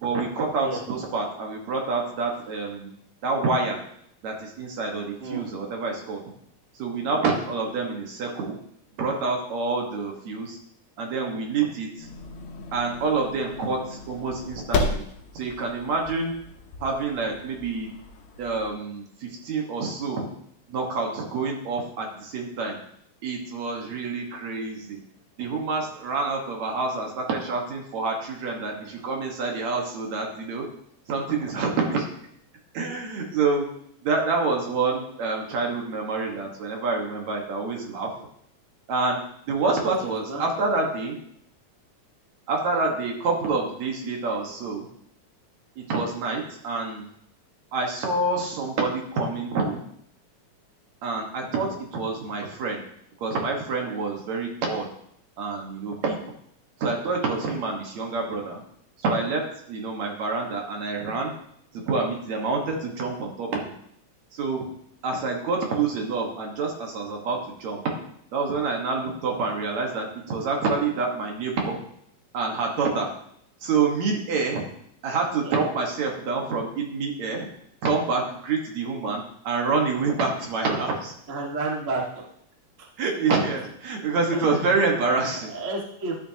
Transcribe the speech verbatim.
but we cut out those parts and we brought out that um, that wire that is inside, or the fuse, mm. or whatever it's called. So we now put all of them in a circle, brought out all the fuse, and then we lit it, and all of them caught almost instantly. So you can imagine having like maybe um, fifteen or so knockouts going off at the same time. It was really crazy. The woman ran out of her house and started shouting for her children that they should come inside the house so that, you know, something is happening. So that, that was one um, childhood memory that whenever I remember it, I always laugh. And the worst part was, after that day, after that day, a couple of days later or so, it was night, and I saw somebody coming home. And I thought it was my friend, because my friend was very tall and, you know, big. So I thought it was him and his younger brother. So I left, you know, my veranda and I ran to go and meet them. I wanted to jump on top of them. So as I got close enough, and just as I was about to jump, that was when I now looked up and realized that it was actually that my neighbor and her daughter. So mid-air, I had to drop myself down from it mid-air, come back, greet the woman, and run away back to my house. And run back. Yeah, because it was very embarrassing.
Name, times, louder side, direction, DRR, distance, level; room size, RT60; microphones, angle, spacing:
voice 1, 0.0-2.9 3.2-3.8 4.2-6.2 6.7-8.6 9.0-10.6 11.0-12.1 12.7-15.0 15.3-16.4 16.8-17.9 18.4-20.3 20.7-22.8 23.2-25.0 25.4-30.7 31.1-32.1 32.7-33.7 34.0-38.1 38.9-39.2 39.5-41.2 42.5-44.9 45.8-47.1 47.7-49.8 51.0-52.8 53.2-54.9 55.4-56.2 56.8-58.6 59.0-61.3 61.7-63.7 64.3-64.6 65.0-67.8 68.3-71.8 72.3-73.1 73.6-74.6 75.0-77.5 77.8-81.1 83.0-85.5, right 4 dB, 65° right, 1 dB, 2.7 m, -27 dB
sound 1, 12.0-18.7, left 2 dB, 70° left, 2.4 m, -34 dB
voice 2, 40.0-40.4 75.4-75.6 81.3-82.3 82.8-82.9 84.3-84.8 85.5-86.2, right 2 dB, 30° right, -2 dB, 1.8 m, -31 dB
12.5 x 10.0 x 2.9 m, 0.69 s
omnidirectional pair, 3.5 m